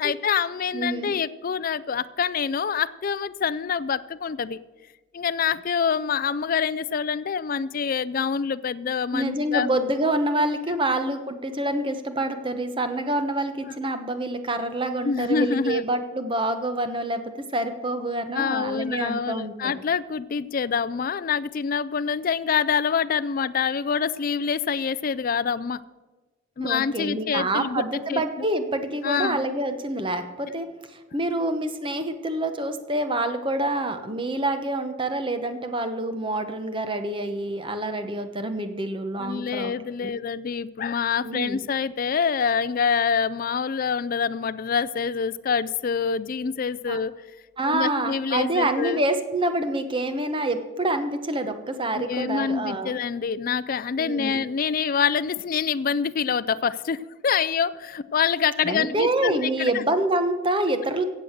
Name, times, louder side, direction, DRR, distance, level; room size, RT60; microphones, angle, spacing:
voice 1, 0.0-4.6 5.1-9.7 10.7-10.8 15.0-15.9 18.3-25.8 26.6-28.2 29.0-29.5 39.2-47.1 47.6-49.0 52.0-59.8, left 6 dB, 45° left, 17 dB, 0.4 m, -26 dB
voice 2, 0.7-1.1 9.1-19.7 26.6-39.7 40.0-40.1 41.2-41.6 46.9-47.0 47.6-53.0 54.0-54.4 58.6-61.0, right 1 dB, 25° right, 8 dB, 1.0 m, -27 dB
15.5 x 8.4 x 6.6 m, 1.3 s
head